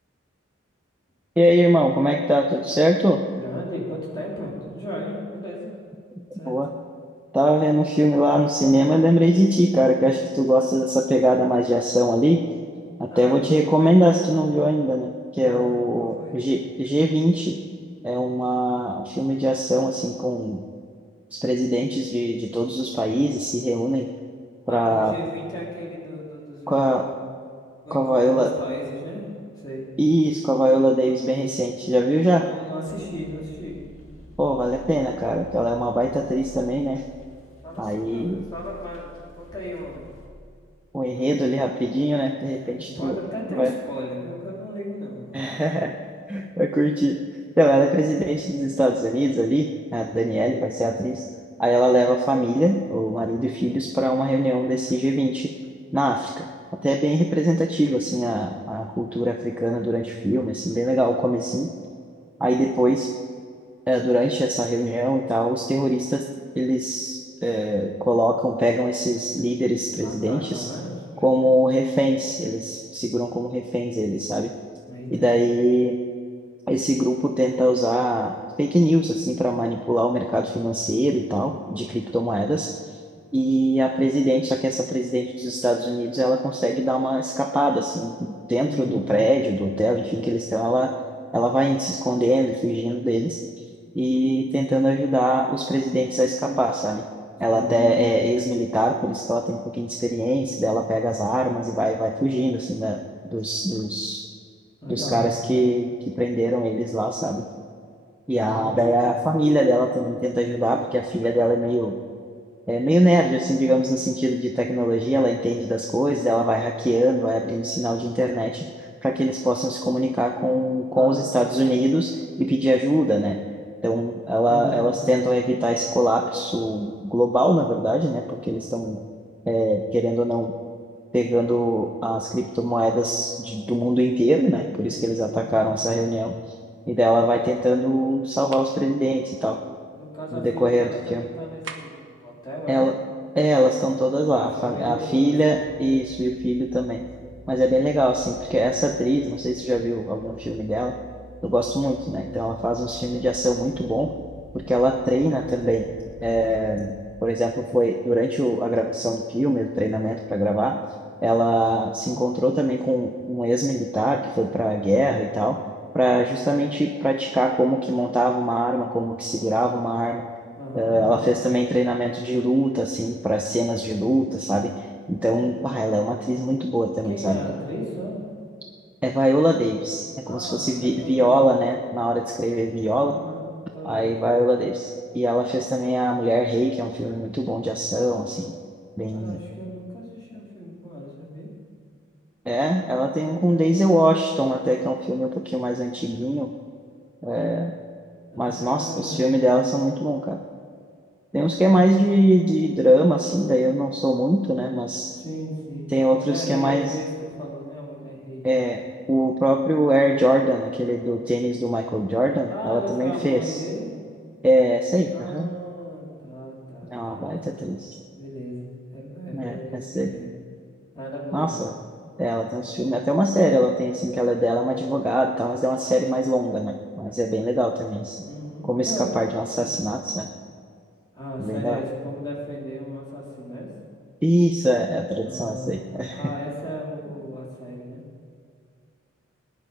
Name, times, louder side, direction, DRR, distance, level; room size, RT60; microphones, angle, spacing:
voice 1, 1.4-3.2 6.5-6.7 7.3-12.4 13.0-17.6 18.0-20.6 21.3-24.1 24.7-25.1 26.7-27.1 27.9-28.5 30.0-32.5 34.4-37.0 37.8-38.4 40.9-43.2 43.5-43.7 45.3-46.0 46.3-47.2 47.6-51.3 51.6-55.5 55.9-56.5 56.8-61.7 62.4-63.1 63.9-66.3 66.6-70.7 71.2-74.5 75.1-76.0 76.7-83.0 83.3-90.9 91.3-93.4 93.9-97.1 97.4-103.0 103.3-104.2 104.9-107.4 108.3-112.0 112.7-123.4 123.8-129.0 129.5-130.5 131.1-136.5 136.9-139.6 140.3-141.2 142.7-142.9 143.4-147.0 147.5-151.0 151.4-154.1 154.5-155.9 156.2-156.9 157.2-160.8 161.2-165.6 165.9-170.3 170.7-177.4 179.0-183.2 183.8-188.5 189.0-189.4 192.5-196.5 197.2-197.7 198.4-200.4 201.3-205.1 205.9-207.0 208.4-208.8 209.1-213.6 214.4-215.5 216.9-218.0 219.3-220.1 221.3-221.7 222.2-228.2 228.7-230.3 231.4-231.8 234.2-236.2, equal, 5° right, 1 dB, 0.6 m, -22 dB
voice 2, 3.3-5.8 6.3-6.5 13.1-13.5 15.4-15.7 16.0-16.4 18.3-18.4 24.7-27.3 27.8-29.3 29.6-29.8 32.3-33.8 37.6-40.1 41.1-41.4 42.5-45.6 50.1-50.3 70.0-71.5 74.8-75.3 88.7-89.0 97.5-97.7 104.8-105.2 108.4-108.8 120.9-121.3 124.5-124.8 134.8-135.7 140.0-142.9 144.3-145.5 170.6-171.3 177.0-178.3 180.3-181.6 182.8-184.7 189.1-191.5 193.1-194.1 198.3-199.4 205.1-208.5 212.5-213.9 215.1-217.6 218.1-220.3 220.9-221.6 228.2-229.2 229.6-229.7 231.1-233.7 235.2-238.0, equal, 20° left, -4 dB, 3.2 m, -34 dB
sound 1, 32.9-40.3, left 1 dB, 80° left, 2.4 m, -46 dB
sound 2, 138.5-138.8 141.6-142.1, right 5 dB, 65° right, 1.3 m, -38 dB
sound 3, 145.5-157.2, equal, 85° right, 1.1 m, -46 dB
19.0 x 10.5 x 5.4 m, 2.2 s
head